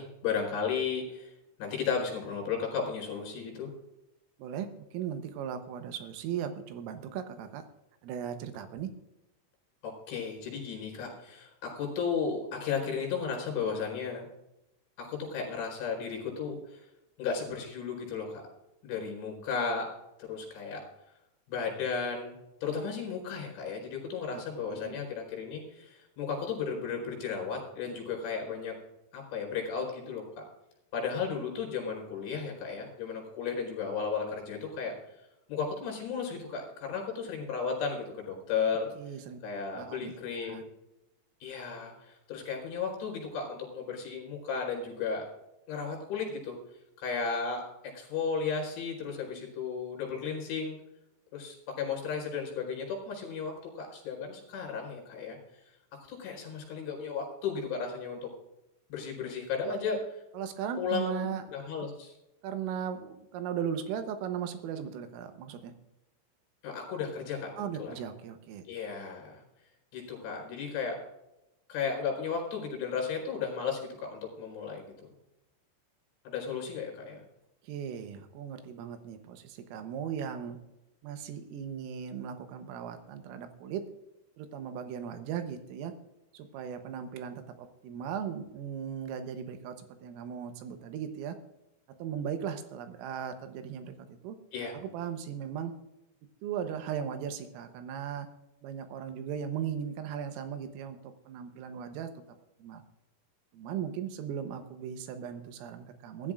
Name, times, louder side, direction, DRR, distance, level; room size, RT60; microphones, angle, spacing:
voice 1, 0.0-1.3 1.6-3.7 9.8-14.3 15.0-16.8 17.2-18.4 18.8-19.9 20.2-20.8 21.5-22.4 22.6-28.7 29.1-30.2 30.9-35.0 35.5-38.9 39.4-40.6 41.4-45.2 45.7-46.6 47.0-47.6 47.9-50.8 51.3-55.4 56.1-58.3 58.9-60.0 60.8-62.1 66.6-67.9 68.7-69.4 69.9-71.0 71.7-75.1 76.2-77.2 94.5-94.7, left 5 dB, 65° left, 0 dB, 6.5 m, -34 dB
voice 2, 4.4-7.6 8.0-8.9 24.3-24.4 24.7-25.0 39.0-39.4 39.8-40.1 40.4-40.6 59.6-59.8 60.4-61.4 62.4-65.7 67.6-68.6 77.6-80.6 81.0-83.8 84.4-85.9 86.3-91.4 92.0-94.0 94.2-94.4 94.7-95.7 96.4-98.3 98.6-102.1 102.6-102.8 103.5-106.3, right 8 dB, 85° right, 8 dB, 3.6 m, -37 dB
20.5 x 12.0 x 2.5 m, 0.90 s
omnidirectional pair, 5.9 m